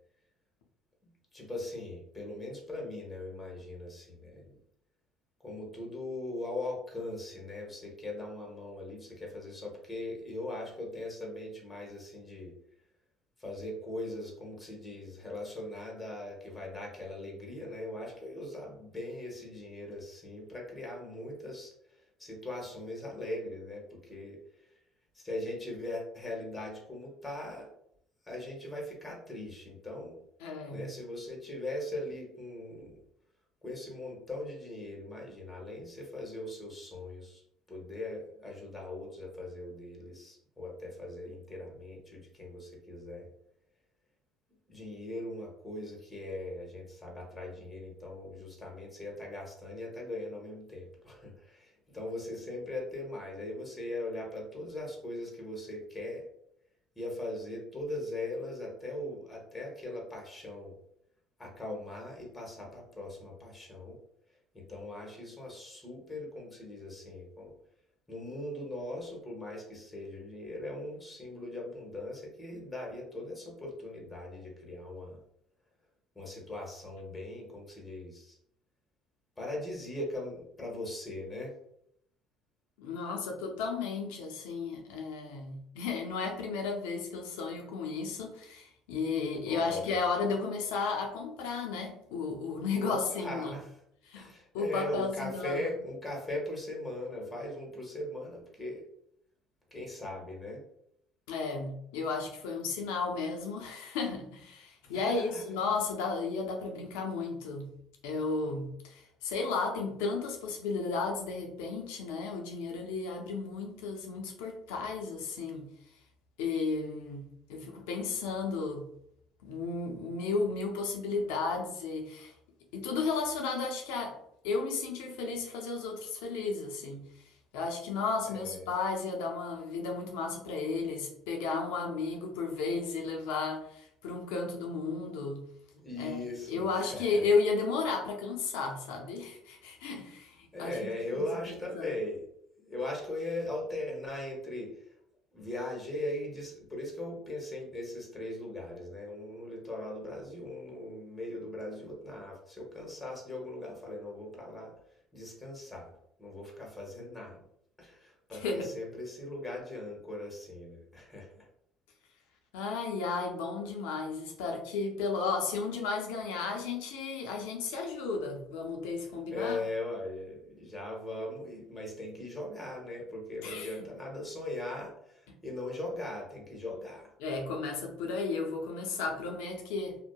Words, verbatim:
Tipo assim, pelo menos para mim, né? Eu imagino assim, né? Como tudo ao alcance, né? Você quer dar uma mão ali, você quer fazer só porque eu acho que eu tenho essa mente mais assim de fazer coisas, como que se diz, relacionada a que vai dar aquela alegria, né? Eu acho que eu ia usar bem esse dinheiro assim para criar muitas situações alegres, né? Porque se a gente vê a realidade como tá, a gente vai ficar triste. Então, né, É. se você tivesse ali com, com esse montão de dinheiro, imagina, além de você fazer os seus sonhos, poder ajudar outros a fazer o deles, ou até fazer inteiramente o de quem você quiser. Dinheiro, uma coisa que é, a gente sabe, atrai dinheiro, então justamente você ia estar gastando e ia estar ganhando ao mesmo tempo. Então você sempre ia ter mais. Aí você ia olhar para todas as coisas que você quer, ia fazer todas elas até, o, até aquela paixão acalmar e passar para a próxima paixão. Então eu acho isso uma super, como se diz assim, no mundo nosso, por mais que seja o dinheiro, é um símbolo de abundância que daria toda essa oportunidade de criar uma, uma situação bem, como se diz, paradisíaca para você, né? Nossa, totalmente, assim, é, não é a primeira vez que eu sonho com isso, e eu acho que é Olha, hora de eu começar a comprar, né, o, o negocinho lá, ah, o é um papelzinho lá. café, um café por semana, faz um por semana, porque quem sabe, né? É, eu acho que foi um sinal mesmo. E é isso, nossa, dá- ia dar pra brincar muito. Eu, sei lá, tem tantas possibilidades de repente, né? O dinheiro ele abre muitas, muitos portais assim. E eu fico pensando m- mil, mil possibilidades e, e tudo relacionado, acho que a eu me sentir feliz e fazer os outros felizes, assim. Eu acho que, nossa, meus pais ia dar uma vida muito massa pra eles, pegar um amigo por vez e levar para um canto do mundo. É, eu Isso. acho que eu ia demorar pra cansar, sabe? Acho É, eu difícil acho cansar. também. Eu acho que eu ia alternar entre viajei aí, dis- por isso que eu pensei nesses três lugares, né? Um no litoral do Brasil, um no meio do Brasil, outro na África. Se eu cansasse de algum lugar, eu falei, não, eu vou para lá descansar, não vou ficar fazendo nada, para ter sempre esse lugar de âncora assim, né? Ai, ai, bom demais. Espero que pelo, ó, se um de nós ganhar, a gente, a gente se ajuda. Vamos ter esse combinado? É, ué, já vamos, e- mas tem que jogar, né? Porque não adianta nada sonhar e não jogar, tem que jogar. É, começa por aí. Eu vou começar. Prometo que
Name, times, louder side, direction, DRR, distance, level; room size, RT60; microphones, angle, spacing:
voice 1, 1.0-4.6 5.4-12.5 13.4-21.7 22.2-24.4 25.1-27.7 28.3-30.2 30.7-33.0 33.6-37.4 37.7-43.3 44.7-56.2 57.0-60.8 61.4-64.0 64.5-67.5 68.1-75.2 76.1-78.4 79.4-81.5 89.4-90.0 92.8-93.7 94.2-98.8 99.7-100.6 104.8-105.4 128.2-128.6 135.7-137.2 140.5-142.2 142.6-144.8 145.3-154.7 155.1-155.9 156.2-157.4 157.8-161.5 169.3-177.1, left 1 dB, 20° left, -1 dB, 1.0 m, -40 dB
voice 2, 30.4-30.9 82.8-93.6 94.1-94.3 94.5-95.7 101.3-107.7 108.0-115.7 116.4-118.9 119.4-122.3 122.7-124.2 124.4-127.0 127.5-135.4 136.0-136.2 136.5-140.8 141.1-141.9 158.3-158.7 162.5-169.6 173.4-173.7 175.3-175.4 177.2-180.0, left 4 dB, 80° left, 2 dB, 0.5 m, -34 dB
2.6 x 2.1 x 2.2 m, 0.72 s
supercardioid pair, 75°, 0 cm